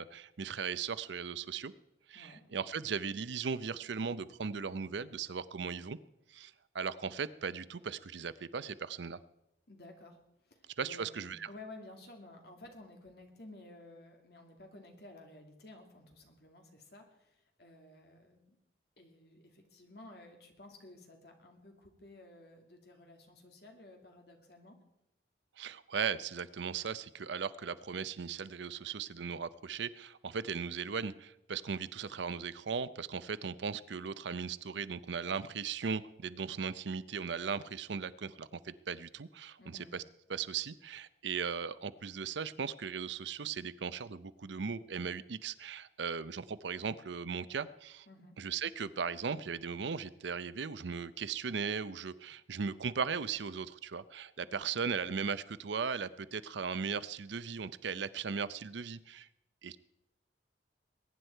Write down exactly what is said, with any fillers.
mes frères et sœurs sur les réseaux sociaux Ouais. et en fait, j'avais l'illusion virtuellement de prendre de leurs nouvelles, de savoir comment ils vont, alors qu'en fait, pas du tout parce que je les appelais pas ces personnes-là. D'accord Je sais pas si tu vois ce que je veux et dire? ouais, ouais, bien sûr, ben, en fait, on est connectés, mais heu, mais on n'est pas connectés à la réalité, hein, enfin, tout simplement, c'est ça. Heu et effectivement, heu, tu penses que ça t'a un peu coupé, heu, de tes relations sociales, heu, paradoxalement? Ouais, c'est exactement ça. C'est que alors que la promesse initiale des réseaux sociaux, c'est de nous rapprocher, en fait, elle nous éloigne parce qu'on vit tous à travers nos écrans, parce qu'en fait, on pense que l'autre a mis une story, donc on a l'impression d'être dans son intimité, on a l'impression de la connaître, alors qu'en fait, pas du tout. On ne Mmh sait pas ce mh. qui se passe aussi et heu, en plus de ça, je pense que les réseaux sociaux, c'est déclencheur de beaucoup de maux, M A U X. Heu, j'en prends par exemple, heu, mon cas. Mmh mh. Je sais que, par exemple, il y avait des moments où j'étais arrivé, où je me questionnais, où je je me comparais aussi aux autres, tu vois? La personne, elle a le même âge que toi, elle a peut-être un meilleur style de vie, en tout cas, elle affiche un meilleur style de vie et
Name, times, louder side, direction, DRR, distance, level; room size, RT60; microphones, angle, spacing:
voice 1, 0.0-1.7 2.1-6.0 6.3-9.2 10.8-11.5 25.6-39.6 39.9-40.0 40.3-48.1 48.4-59.3 59.6-59.8, right 6 dB, 75° right, 16 dB, 0.6 m, -38 dB
voice 2, 9.7-10.2 10.5-18.6 19.0-24.8 39.6-39.9 48.1-48.3, left 2 dB, 55° left, 3 dB, 2.4 m, -54 dB
21.5 x 9.7 x 4.5 m, 0.88 s
head